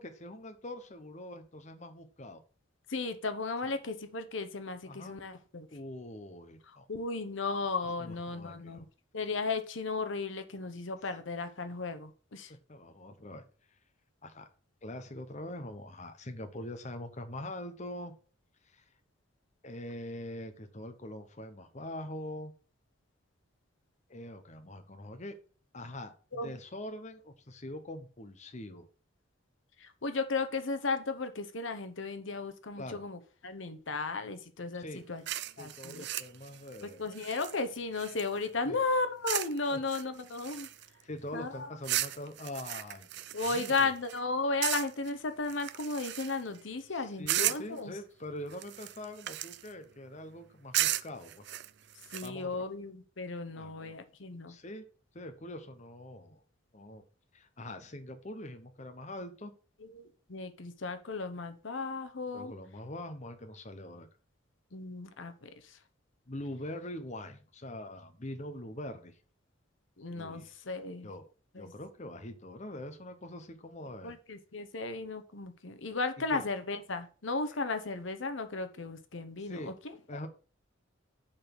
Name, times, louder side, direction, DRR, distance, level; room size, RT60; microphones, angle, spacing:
voice 1, 0.0-2.4 3.6-3.7 4.9-5.2 5.7-6.8 7.9-8.8 12.5-13.4 14.2-14.5 14.8-18.1 18.6-18.8 19.6-22.5 24.1-25.4 25.7-28.9 32.8-33.0 34.7-35.0 35.6-37.1 38.6-38.8 39.7-39.8 41.0-43.1 43.4-43.9 46.9-51.5 52.2-52.7 53.5-54.0 54.5-54.9 55.1-56.4 56.7-57.0 57.3-59.5 62.3-64.1 66.3-69.2 70.1-70.5 71.0-71.3 71.6-74.2 76.3-76.4 79.4-79.7 80.1-80.3, left 1 dB, 35° left, 7 dB, 1.0 m, -43 dB
voice 2, 2.9-5.7 6.9-8.8 9.1-12.5 26.3-26.5 29.8-35.2 35.6-36.0 37.0-40.7 41.3-41.7 43.3-47.9 52.1-54.6 59.9-62.5 64.7-65.5 70.0-71.1 71.6-71.7 74.0-79.7, left 3 dB, 75° left, 9 dB, 1.0 m, -35 dB
sound 1, 35.3-38.5 39.3-39.6 39.9-41.0 41.8-44.2 44.6-45.1 45.5-46.6 47.3-47.8 48.5-49.7 50.7-52.3, right 13 dB, 60° right, 0.5 m, -35 dB
10.0 x 4.1 x 6.1 m, 0.38 s
head